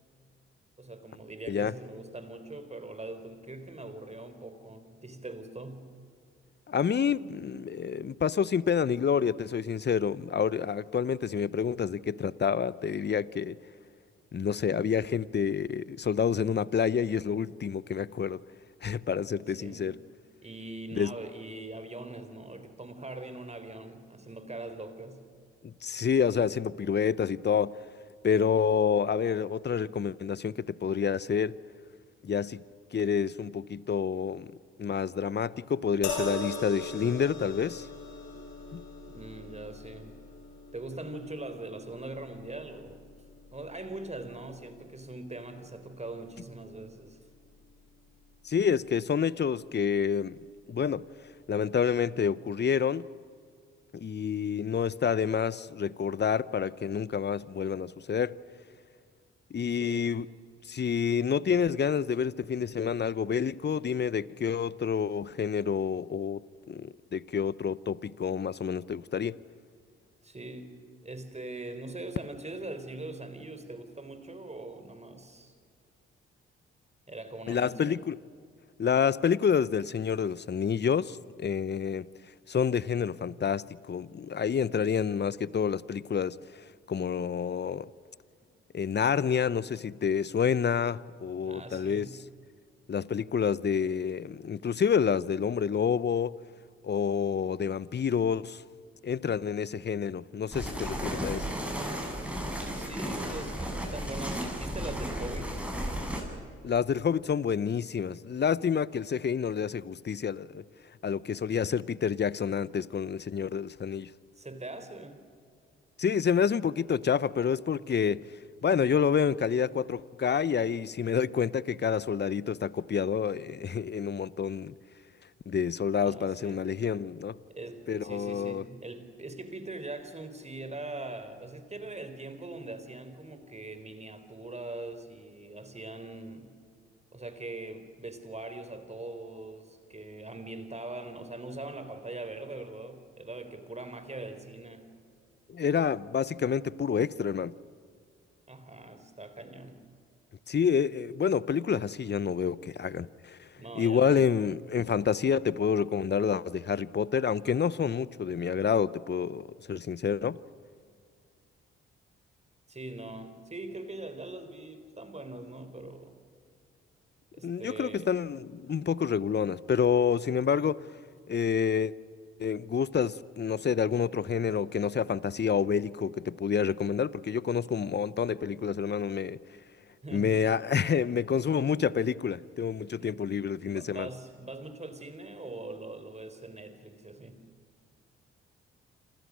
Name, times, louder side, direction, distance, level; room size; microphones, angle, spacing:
voice 1, 0.8-5.9 19.5-19.9 20.4-25.2 39.1-40.1 40.7-43.1 43.5-47.2 59.7-60.2 70.2-70.7 71.0-75.5 77.1-78.0 91.4-92.2 102.7-105.6 114.4-115.2 126.0-126.7 127.5-136.6 137.1-144.9 148.5-149.8 153.6-154.3 162.7-166.2 167.3-168.1 180.0-180.4 183.0-183.2 183.6-187.4, right 2 dB, 25° right, 4.0 m, -42 dB
voice 2, 6.7-13.6 14.3-18.4 18.8-20.0 20.9-21.1 25.8-27.8 28.2-31.5 32.2-32.6 32.9-34.5 34.8-37.9 38.7-38.8 48.4-50.4 50.7-51.1 51.5-53.1 53.9-58.4 59.5-60.2 60.7-69.4 77.5-78.2 78.8-82.1 82.5-86.4 86.9-87.9 88.7-92.1 92.9-96.3 96.8-98.6 99.0-101.5 106.6-110.6 111.0-114.1 116.0-118.3 118.6-124.7 125.5-127.4 127.9-128.6 145.5-147.5 150.5-153.4 153.8-160.4 167.4-170.8 171.3-171.9 172.4-179.4 180.1-184.1, left 7 dB, 35° left, 0.8 m, -28 dB
sound 1, 36.0-49.4 50.3-50.5, left 3 dB, 70° left, 6.0 m, -42 dB
persone che camminano sulla neve, 100.5-106.2, equal, 5° right, 7.6 m, -34 dB
28.5 x 27.0 x 6.4 m
hypercardioid pair, 45°, 29 cm